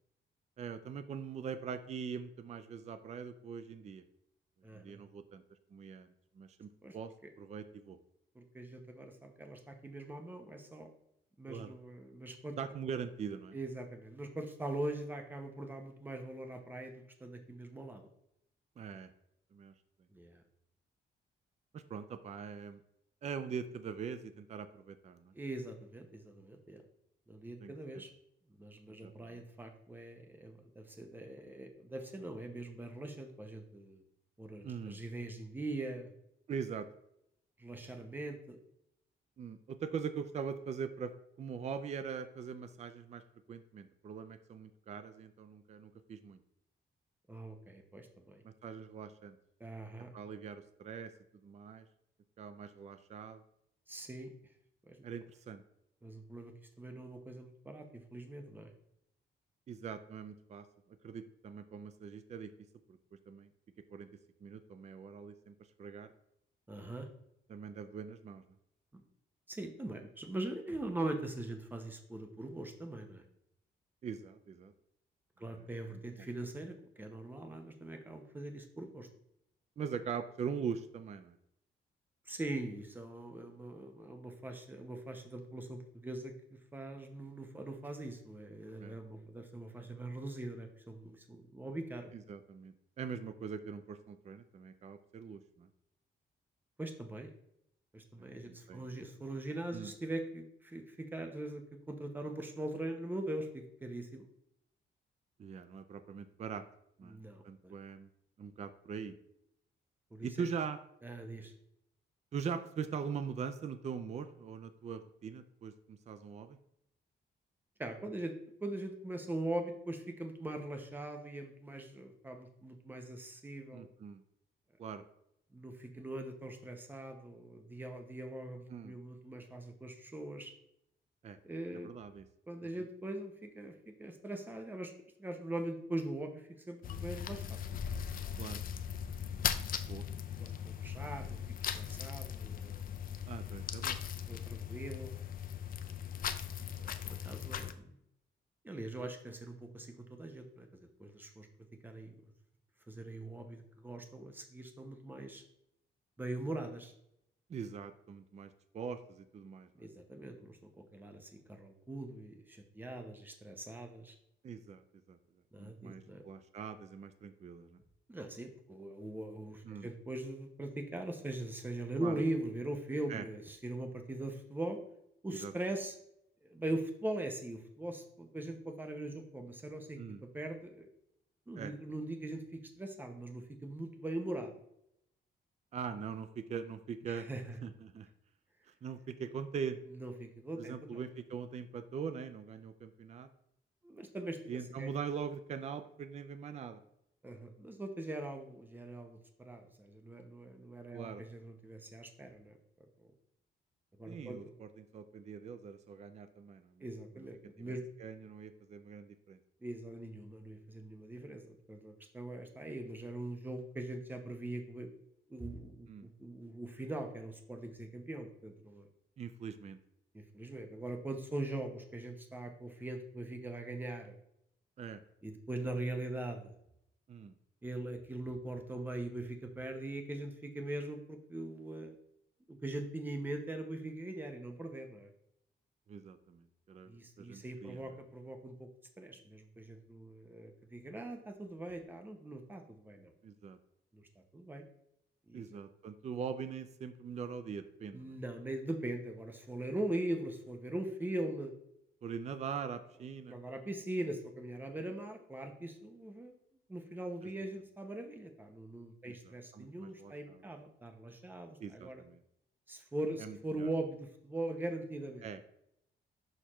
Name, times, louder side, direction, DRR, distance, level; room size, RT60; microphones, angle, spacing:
voice 1, 0.6-4.0 4.7-5.4 5.7-7.1 7.4-8.0 11.5-11.7 12.6-13.6 18.8-19.1 19.5-19.7 21.7-22.8 23.2-25.3 27.6-28.0 29.0-29.4 34.6-35.0 36.5-36.9 39.4-41.1 41.4-43.2 43.5-46.4 48.4-49.4 50.1-51.1 51.4-51.9 52.4-53.4 55.0-55.6 59.7-60.7 61.0-62.5 62.9-63.0 63.3-63.5 63.9-64.1 64.4-66.1 67.5-68.4 74.0-74.7 75.5-76.3 79.8-81.4 88.8-89.0 92.1-95.7 98.2-98.9 99.7-99.9 105.4-106.6 107.0-107.2 107.4-108.1 108.4-109.2 110.2-110.8 112.3-116.6 123.7-124.2 124.8-125.0 128.7-129.0 131.2-131.4 131.7-132.2 138.4-138.6 139.8-140.1 143.3-144.0 146.8-146.9 157.5-159.9 164.4-165.2 165.6-167.8 169.6-169.9 172.0-172.2 173.1-173.2 175.3-175.5 180.0-180.2 181.6-181.7 185.7-187.3 187.6-188.1 188.8-189.8 190.5-193.3 194.5-196.8 200.9-201.2 204.0-206.9 207.6-209.4 215.9-216.1 219.2-219.8 224.8-225.0 227.1-227.3 235.9-237.9 243.2-243.6 245.3-248.2 252.0-253.4 257.4-257.5 259.1-260.4 261.6-262.2 263.2-263.7 265.2-265.4, right 6 dB, 35° right, 11 dB, 0.4 m, -42 dB
voice 2, 4.6-5.0 6.8-7.0 8.3-10.9 11.4-12.6 13.5-18.1 20.1-20.4 25.3-26.8 27.3-28.1 28.6-34.0 34.4-36.1 37.6-38.6 47.3-48.4 49.6-50.1 53.9-54.3 54.9-55.0 56.0-58.7 66.7-67.1 68.9-69.0 69.5-73.2 75.4-79.1 82.3-86.3 86.7-92.1 96.8-97.3 97.9-104.3 107.0-107.7 110.1-110.3 111.0-111.5 117.8-118.3 118.6-123.9 125.5-130.5 131.4-131.9 132.5-134.9 135.2-137.7 140.4-142.9 144.3-145.1 146.8-148.0 148.6-151.5 151.8-152.2 152.9-155.4 156.2-156.9 159.8-164.2 165.5-166.2 168.1-174.8 175.2-175.9 176.5-180.9 181.5-184.6 187.1-187.6 189.9-191.0 193.8-195.0 197.2-202.6 204.0-204.6 206.8-207.8 209.6-214.9 215.3-218.9 220.1-224.1 225.2-226.5 227.6-232.0 232.5-235.1 236.9-238.7 239.0-243.1 243.9-244.1 244.3-244.6 245.3-245.6 247.9-251.5 253.3-256.3 256.7-262.0 262.7-265.3, right 1 dB, 10° right, 5 dB, 0.7 m, -42 dB
sound 1, 136.8-147.7, left 8 dB, 50° left, 0.5 m, -39 dB
6.5 x 5.6 x 3.0 m, 0.76 s
wide cardioid pair, 160°, 19 cm